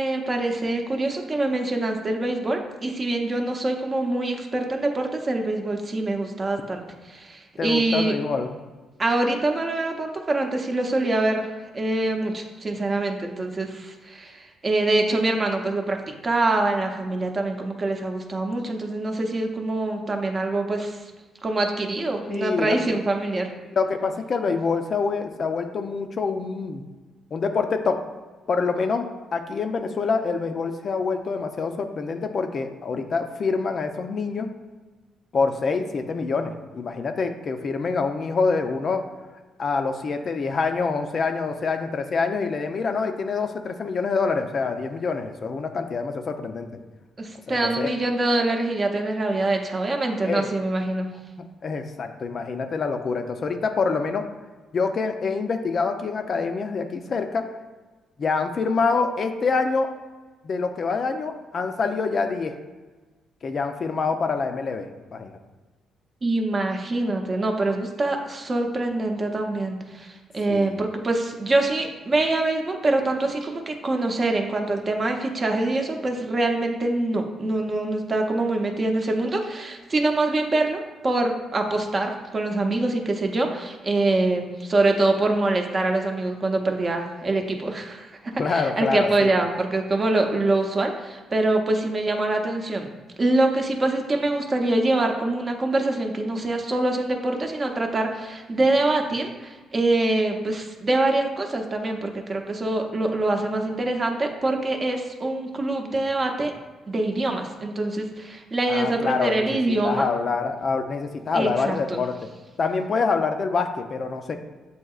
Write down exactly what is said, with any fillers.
Me parece curioso que me mencionaste el béisbol y si bien yo no soy como muy experta en deportes, el béisbol sí me gusta bastante. ¿Te gusta el Y béisbol? ahorita no lo veo tanto, pero antes sí lo solía ver eh, mucho, sinceramente. Entonces, eh, de hecho mi hermano pues lo practicaba, en la familia también como que les ha gustado mucho, entonces no sé si es como también algo pues como adquirido, una Y lo, tradición familiar. lo que pasa es que el béisbol se ha, vue- se ha vuelto mucho un, un deporte top. Por lo menos aquí en Venezuela el béisbol se ha vuelto demasiado sorprendente porque ahorita firman a esos niños por seis siete millones. Imagínate que firmen a un hijo de uno a los siete diez años, once años, doce años, trece años y le den, mira, no, y tiene doce trece millones de dólares, o sea, diez millones. Eso es una cantidad demasiado sorprendente. O Pues, sea, te dan un entonces, millón de dólares y ya tienes la vida hecha, obviamente, no, sí, me es, imagino. exacto, imagínate la locura. Entonces ahorita por lo menos yo que he investigado aquí en academias de aquí cerca, ya han firmado este año, de lo que va de año, han salido ya diez que ya han firmado para la M L B, imagínate. Imagínate, no, pero eso está sorprendente también. Eh, Sí. porque pues yo sí veía béisbol, pero tanto así como que conocer en cuanto al tema de fichajes y eso, pues realmente no, no, no, no estaba como muy metida en ese mundo, sino más bien verlo por apostar con los amigos y qué sé yo, eh, sobre todo por molestar a los amigos cuando perdía el equipo Claro, al que claro, sí. apoyaba, porque es como lo, lo usual, pero pues sí me llama la atención. Lo que sí pasa es que me gustaría llevar como una conversación que no sea solo hacia un deporte, sino tratar de debatir eh, pues de varias cosas también, porque creo que eso lo, lo hace más interesante, porque es un club de debate de idiomas. Entonces, la idea es Ah, aprender claro, el necesitas idioma. hablar, hab- necesitas hablar varios Exacto. deportes. También puedes hablar del básquet, pero no sé.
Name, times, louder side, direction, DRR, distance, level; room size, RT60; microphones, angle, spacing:
voice 1, 0.0-8.2 9.0-21.0 21.4-23.5 47.2-51.1 66.2-92.9 93.2-106.5 106.9-110.1 111.3-112.0, right 2 dB, 35° right, 3 dB, 0.7 m, -24 dB
voice 2, 7.6-8.6 22.3-23.0 23.8-26.8 27.3-28.0 28.5-34.5 35.3-39.0 39.6-46.7 47.5-47.9 50.2-50.5 51.6-54.3 54.7-57.5 58.2-59.9 60.4-62.6 63.4-64.9 65.1-65.3 70.5-70.7 88.4-89.3 108.7-112.2 112.6-114.4, left 4 dB, 50° left, 6 dB, 0.4 m, -26 dB
7.6 x 2.7 x 2.4 m, 1.3 s
cardioid pair, 90°, 0 cm